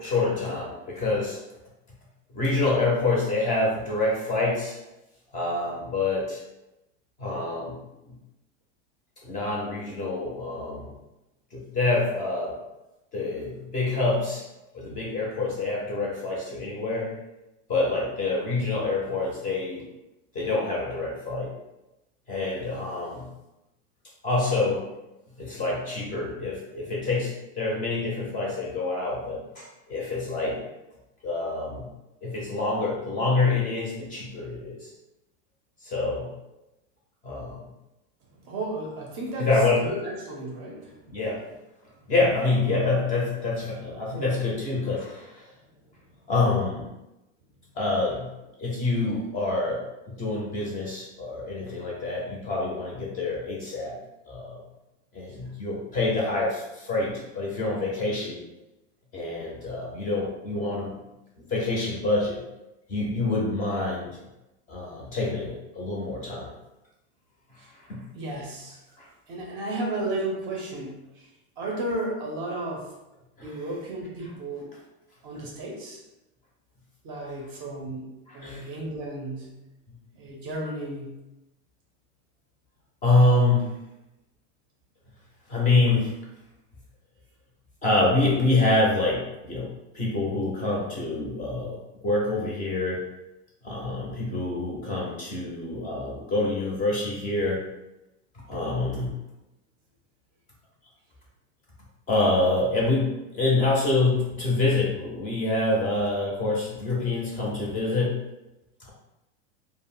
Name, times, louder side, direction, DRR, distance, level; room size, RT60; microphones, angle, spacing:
voice 1, 0.0-1.4 2.3-4.8 5.3-6.4 7.2-7.8 9.2-11.0 11.5-12.6 13.1-14.4 14.7-17.1 17.7-19.8 20.3-21.5 22.3-23.3 24.2-24.8 25.4-30.6 31.2-31.9 32.2-34.9 35.8-36.3 37.2-37.7 39.4-39.8 41.1-41.4 42.1-45.5 46.3-46.9 47.7-48.3 48.6-54.0 54.2-54.6 55.1-58.5 59.1-60.9 61.4-62.4 62.9-64.2 64.7-66.5 67.7-68.1 69.0-69.1 73.4-73.5 78.3-78.7 83.0-83.7 85.5-86.1 87.8-93.1 93.6-97.6 98.3-99.2 102.1-108.2 108.8-108.9, left 2 dB, 25° left, -4 dB, 0.5 m, -26 dB
voice 2, 38.4-39.5 39.8-41.2 67.6-67.7 68.1-68.8 69.3-71.3 71.6-72.9 73.4-74.8 75.2-76.0 77.0-78.1 78.3-79.6 80.1-81.2, right 1 dB, 35° right, -1 dB, 0.5 m, -33 dB
2.2 x 2.0 x 3.6 m, 0.95 s
supercardioid pair, 145°, 36 cm